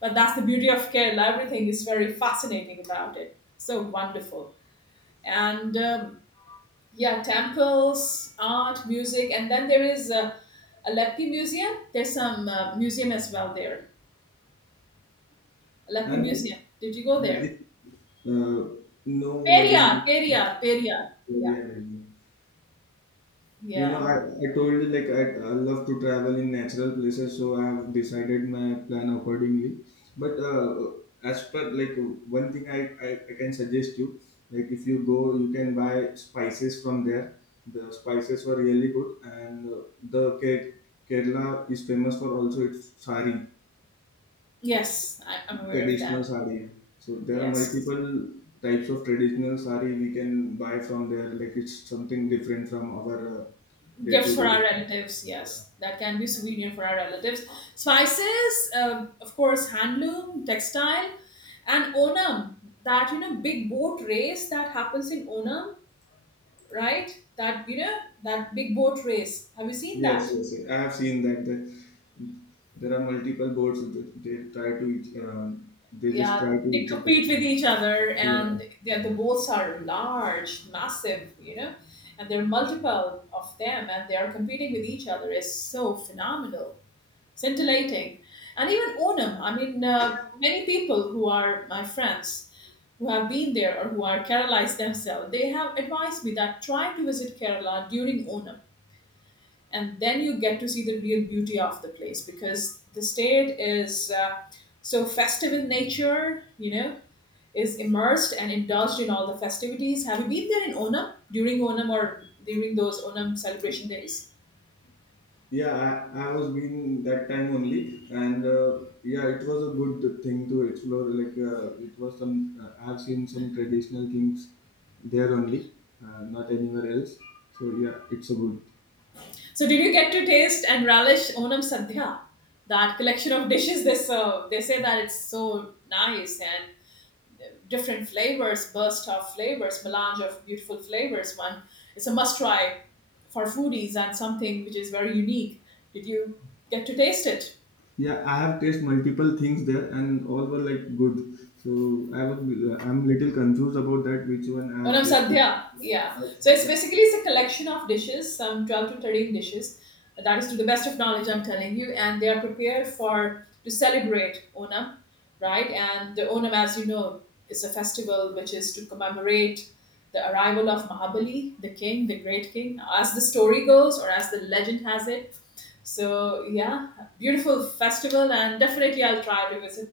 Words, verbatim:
But that's the beauty of Kerala. Everything is very fascinating about it. So wonderful. And um, yeah, temples, art, music, and then there is a, a Aleppi Museum. There's some uh, museum as well there. Aleppi And Museum. Did you go there? uh, no, I Periyar, didn't. Periyar, Periyar. Yeah, You know, yeah. I, I told you like I, I love to travel in natural places, so I have decided my plan accordingly. But uh, as per like one thing I, I, I can suggest you, like if you go, you can buy spices from there. The spices were really good, and uh, the Ke- Kerala is famous for also its sari, Yes, I, I'm aware of traditional that. sari. So there are Yes. multiple types of traditional sari we can buy from there. Like it's something different from our day Gifts to for our day. relatives, yes, that can be souvenir for our relatives. Spices, um, of course, handloom, textile, and Onam. That, you know, big boat race that happens in Onam, right? That, you know, that big boat race. Have you seen Yes, that? yes, yes. I have seen that. The, there are multiple boats. that They try to each. Uh, they just Yeah, try to they each other. compete with each other, Yeah. and yeah, the boats are large, massive, you know, and there are multiple of them, and they are competing with each other. It's so phenomenal, scintillating. And even Onam, I mean, uh, many people who are my friends who have been there or who are Keralite themselves, they have advised me that try to visit Kerala during Onam, and then you get to see the real beauty of the place because the state is uh, so festive in nature, you know, is immersed and indulged in all the festivities. Have you been there in Onam, during Onam or during those Onam celebration days? Yeah, I, I was been that time only, and uh, yeah, it was a good thing to explore. Like uh, it was some, uh, I have seen some traditional things there only, uh, not anywhere else. So yeah, it's a good. So did you get to taste and relish Onam Sadhya? That collection of dishes they serve. They say that it's so nice and different flavors, burst of flavors, melange of beautiful flavors. One, it's a must try for foodies and something which is very unique. Did you get to taste it? Yeah, I have tasted multiple things there, and all were like good. So I was, I'm little confused about that. Which one I have Onam tasted? Sadhya, yeah. So it's basically it's a collection of dishes, some twelve to thirteen dishes. That is to the best of knowledge, I'm telling you, and they are prepared for to celebrate Onam, right? And the Onam, as you know, is a festival which is to commemorate the arrival of Mahabali, the king, the great king, as the story goes or as the legend has it. So yeah, beautiful festival, and definitely I'll try to visit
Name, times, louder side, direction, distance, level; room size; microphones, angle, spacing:
voice 1, 0.0-3.3 3.7-4.5 5.2-6.2 6.5-6.6 7.0-10.4 10.8-13.8 15.9-16.5 16.8-17.5 19.4-21.1 21.4-21.6 23.6-24.0 44.6-46.2 47.3-47.7 54.0-65.8 66.7-70.2 76.1-78.6 78.8-86.7 87.4-92.7 93.0-98.6 99.7-104.4 104.8-107.0 107.5-114.2 127.6-127.7 129.1-132.2 132.7-136.7 137.4-141.6 142.0-142.8 143.3-145.5 145.9-146.4 146.7-147.5 154.8-159.7 160.2-164.9 165.4-167.2 167.5-169.7 170.1-175.3 175.6-179.9, left 1 dB, 20° left, 0.9 m, -25 dB
voice 2, 16.0-16.5 17.2-17.5 17.8-18.0 18.2-20.0 20.3-20.4 21.3-22.1 23.7-29.8 30.2-34.2 34.5-37.4 37.7-40.8 41.1-43.5 45.5-46.8 47.1-53.6 54.0-54.6 55.4-55.6 69.9-72.5 72.8-77.2 78.2-78.6 90.0-90.3 113.7-113.9 115.5-124.5 125.0-125.7 126.0-127.2 127.6-128.6 148.0-155.4 156.2-156.3 156.6-156.7, left 3 dB, 45° left, 0.5 m, -28 dB
6.3 x 3.3 x 5.2 m
head